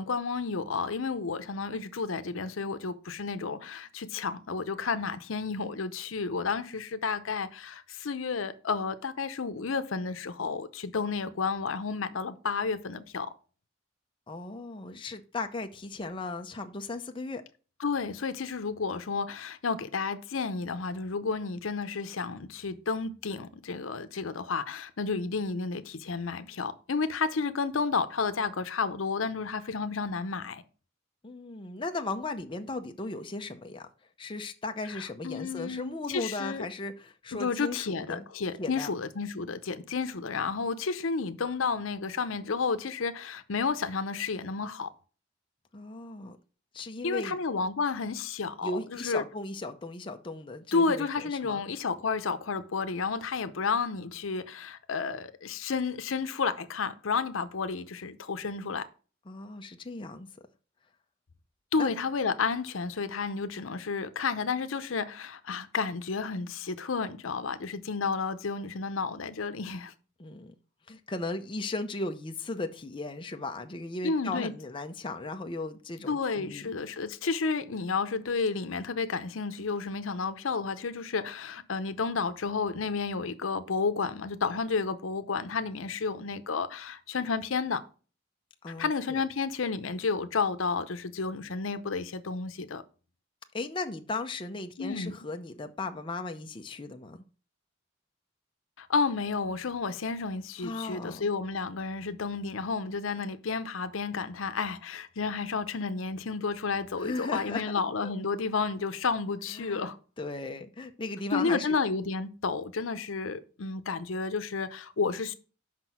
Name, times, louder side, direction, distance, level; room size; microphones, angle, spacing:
voice 1, 0.0-13.3 17.8-30.6 34.9-36.6 37.3-44.9 47.0-49.2 50.7-58.9 61.7-69.9 74.0-74.5 76.1-87.8 88.8-92.8 94.8-95.1 98.8-110.0 111.3-115.3, left 4 dB, 85° left, 0.7 m, -31 dB
voice 2, 14.3-17.4 31.2-33.9 34.2-38.2 38.6-38.9 45.7-46.4 46.7-47.4 48.6-51.7 59.3-60.3 61.8-61.9 70.2-70.5 70.9-76.7 88.6-89.2 93.5-97.2 100.6-101.3 107.0-107.6 108.0-108.1 109.5-109.9 110.2-111.8, left 3 dB, 25° left, 0.6 m, -36 dB
6.0 x 5.4 x 5.9 m
head